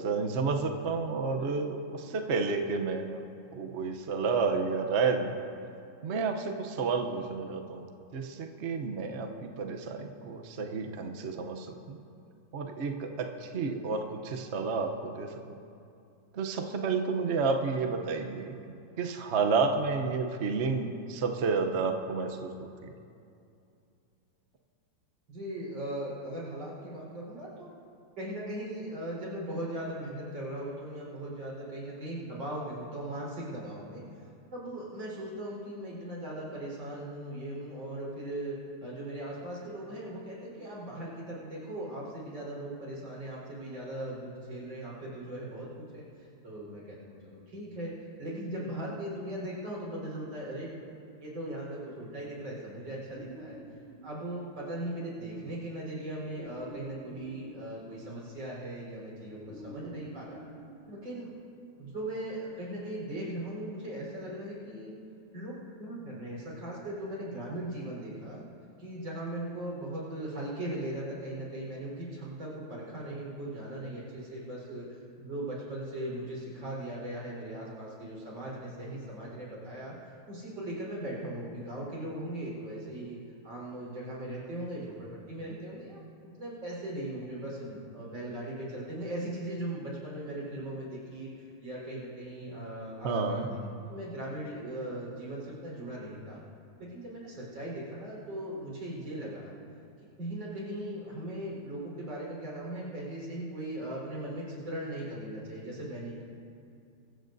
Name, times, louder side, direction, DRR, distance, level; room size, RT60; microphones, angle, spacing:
voice 1, 0.0-3.2 3.5-5.4 6.0-7.8 8.1-12.0 12.5-15.3 16.3-18.5 19.0-22.5 22.8-22.9 93.0-93.5, right 4 dB, 50° right, 3 dB, 0.9 m, -30 dB
voice 2, 25.3-27.7 28.2-34.3 34.5-38.5 38.8-47.9 48.2-50.7 51.2-53.6 54.0-60.4 60.9-61.3 61.8-64.9 65.3-68.4 68.8-74.9 75.2-79.9 80.3-83.2 83.4-86.0 86.4-96.4 96.8-99.5 100.2-106.3, right 1 dB, 80° right, -6 dB, 5.2 m, -39 dB
HV-bruit-primordiale, 53.1-54.8 56.4-58.5 59.5-61.6, right 1 dB, 30° left, 1.2 m, -49 dB
23.5 x 14.0 x 2.7 m, 2.5 s
omnidirectional pair, 2.1 m